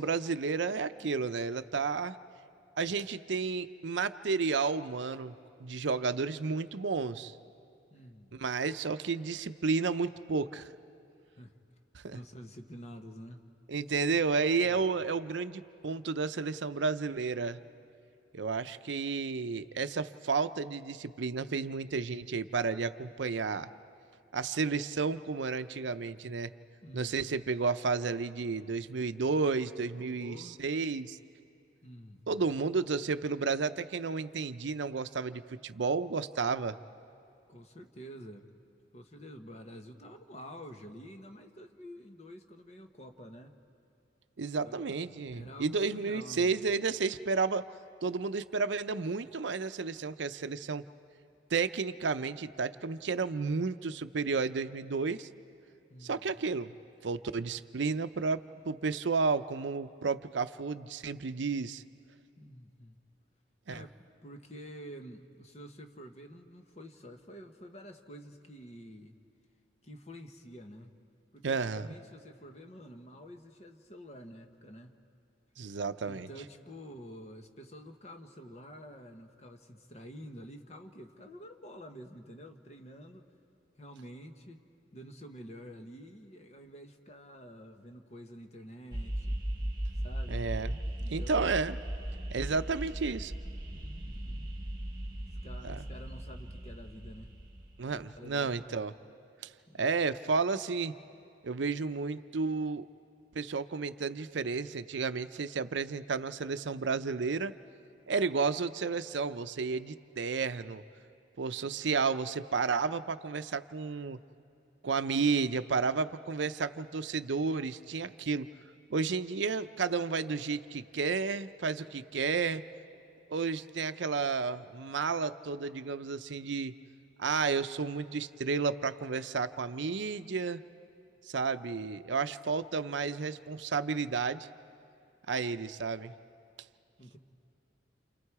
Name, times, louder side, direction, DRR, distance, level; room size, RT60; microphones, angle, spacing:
voice 1, 0.0-2.2 2.8-5.3 5.6-7.3 8.3-10.7 11.9-12.2 13.7-17.6 18.3-23.7 24.3-26.5 26.9-31.2 32.3-36.8 44.4-47.7 48.0-50.8 51.5-55.3 56.0-56.7 57.0-61.8 63.7-63.8 71.4-71.9 75.6-76.3 90.3-90.8 91.1-91.8 92.3-93.3 95.6-95.8 97.8-98.9 99.4-99.5 99.8-100.9 101.4-102.9 103.3-107.5 108.1-110.8 111.4-114.2 114.8-118.5 118.9-122.6 123.3-126.7 127.2-130.6 131.3-134.5 135.3-136.1, right 4 dB, 80° right, 12 dB, 0.6 m, -32 dB
voice 2, 7.9-8.3 11.4-11.5 12.1-13.4 14.6-14.9 26.8-27.4 29.9-30.6 31.8-32.5 37.5-38.5 38.9-43.6 44.6-44.9 45.3-46.5 55.9-56.2 62.4-63.0 63.7-69.2 69.8-70.9 71.3-74.9 76.0-83.3 83.8-84.6 84.9-89.4 89.9-90.4 91.0-91.5 93.7-94.5 95.4-97.3 97.9-98.8 99.7-99.9 137.0-137.2, equal, 35° left, 5 dB, 1.3 m, -49 dB
sound 1, 88.9-98.2, right 1 dB, 25° right, 1.5 m, -38 dB
29.0 x 28.5 x 4.8 m, 2.5 s
head